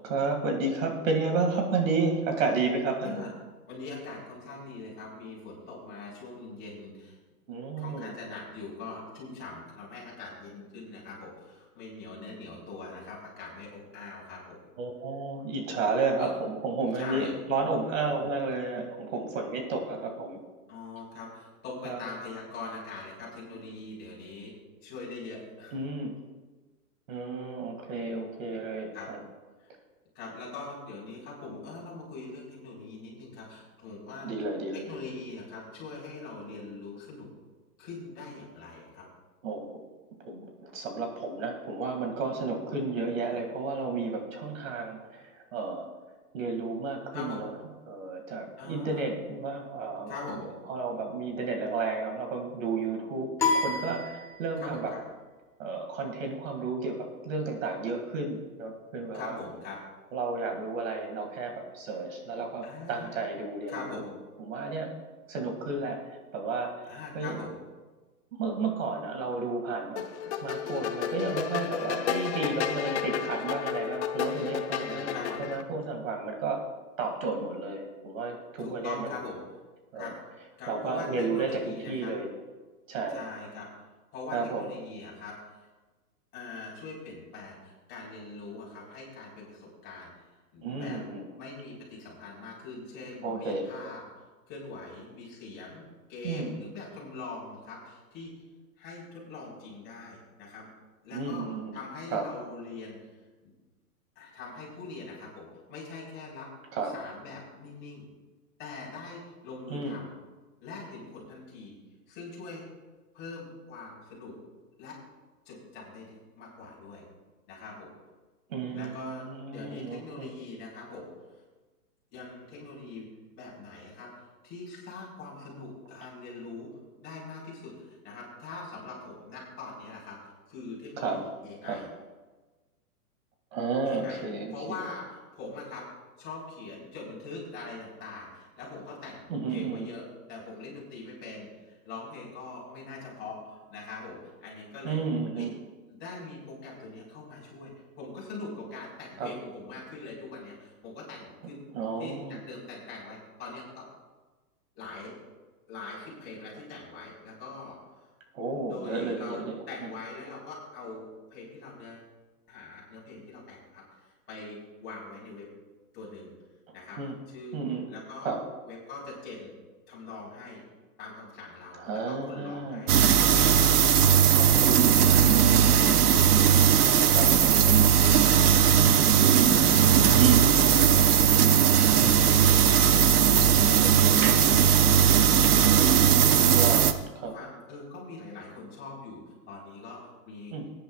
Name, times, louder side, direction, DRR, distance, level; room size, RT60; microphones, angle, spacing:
voice 1, 0.0-3.3 7.5-8.1 14.8-20.4 21.8-22.0 25.7-26.2 27.1-29.2 34.2-34.8 39.4-39.8 40.2-45.9 46.3-47.5 47.9-53.3 53.5-54.9 55.6-59.4 60.1-64.0 64.4-64.9 65.3-66.0 66.3-67.4 68.4-70.1 70.4-76.6 77.0-79.2 79.9-80.1 80.7-82.3 82.9-83.2 84.3-84.7 90.6-91.3 93.2-93.6 96.2-96.5 101.1-101.8 102.1-102.2 106.7-106.9 109.7-110.0 118.5-120.3 131.0-131.2 131.6-131.8 133.5-134.9 139.3-139.9 144.8-145.5 149.2-149.3 151.7-152.4 158.3-159.6 159.8-159.9 167.0-167.1 167.5-167.9 168.2-168.4 171.8-172.8 174.4-174.6 177.1-177.3 178.7-179.0 180.1-180.4 183.7-184.3 186.2-186.8 187.2-187.4 190.5-190.6, right 3 dB, 55° right, 3 dB, 2.2 m, -32 dB
voice 2, 3.0-3.3 3.7-7.2 7.8-14.6 16.2-16.3 17.0-17.4 20.7-24.5 24.8-25.8 28.2-28.3 28.9-29.1 29.6-29.7 30.1-34.3 34.7-37.3 37.8-39.0 47.1-47.4 48.6-49.0 50.1-50.4 54.6-55.0 59.1-59.8 62.6-63.1 63.7-64.1 66.9-67.5 74.7-75.4 78.6-79.4 79.9-80.1 80.6-82.1 83.1-83.7 84.1-85.7 86.3-90.3 90.5-91.0 91.4-94.0 94.5-98.3 98.8-100.7 101.0-101.4 101.7-103.0 103.4-103.5 104.2-106.5 106.8-108.1 108.6-110.1 110.6-111.8 112.1-112.6 113.1-114.3 114.8-114.9 115.4-117.0 117.5-117.9 118.7-121.1 122.1-123.1 123.3-124.1 124.4-126.7 127.0-130.2 130.5-131.9 133.8-134.2 134.5-135.8 136.2-140.0 140.3-145.0 145.3-145.5 145.9-147.7 148.0-151.6 152.0-153.8 154.7-155.1 155.7-158.1 158.7-162.1 162.5-165.5 165.9-166.3 166.7-167.0 167.3-167.6 167.9-168.3 168.7-169.6 169.9-170.6 171.0-178.6 179.0-179.2 179.5-180.2 180.5-181.0 181.4-185.7 186.0-186.8 187.3-190.5, left 3 dB, 20° left, -5 dB, 4.3 m, -42 dB
sound 1, 53.4-54.8, left 3 dB, 5° left, 0.7 m, -29 dB
sound 2, 70.0-75.6, left 9 dB, 45° left, 0.9 m, -32 dB
sound 3, 172.9-186.9, right 9 dB, 70° right, 0.9 m, -19 dB
19.0 x 10.0 x 2.4 m, 1.2 s
hypercardioid pair, 155°, 47 cm